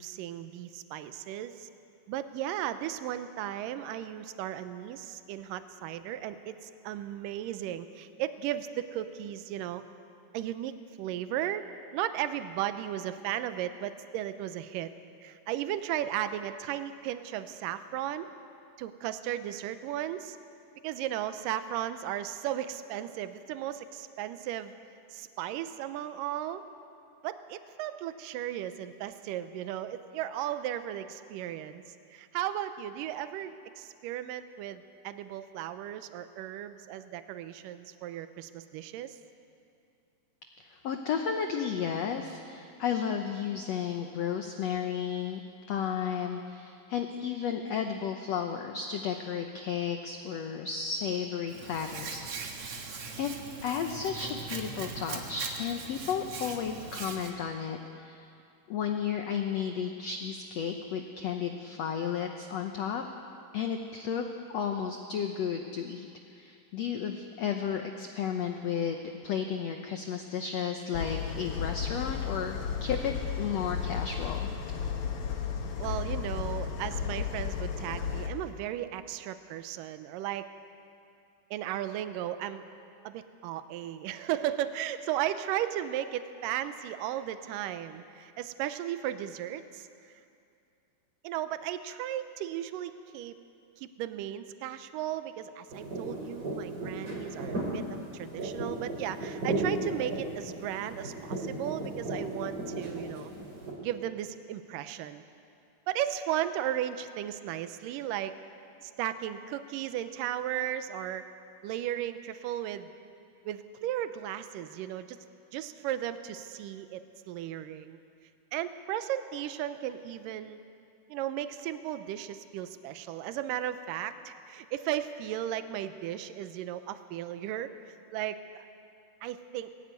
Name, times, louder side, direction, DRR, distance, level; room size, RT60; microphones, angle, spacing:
voice 1, 0.0-1.7 2.1-9.8 10.3-11.6 11.9-14.9 15.2-18.3 18.8-20.4 20.8-24.7 25.1-26.6 27.2-31.8 32.1-39.2 75.8-80.5 81.5-82.6 83.0-89.9 91.2-93.4 93.8-103.3 103.8-105.2 105.9-108.4 108.8-111.2 111.6-112.9 113.4-115.2 115.5-118.0 118.5-120.6 121.1-128.7 129.2-129.7, right 12 dB, 75° right, 11 dB, 2.2 m, -35 dB
voice 2, 40.7-45.4 45.7-52.7 53.2-53.3 53.6-58.3 58.7-63.0 63.5-64.2 64.5-66.1 66.4-74.5, left 7 dB, 90° left, 4 dB, 1.4 m, -33 dB
Hands, 51.5-57.3, right 4 dB, 50° right, 2.0 m, -40 dB
sound 1, 70.9-78.3, left 7 dB, 60° left, 1.6 m, -34 dB
sound 2, 95.7-103.7, right 1 dB, 25° right, 2.9 m, -35 dB
20.0 x 15.0 x 9.3 m, 2.5 s
omnidirectional pair, 4.3 m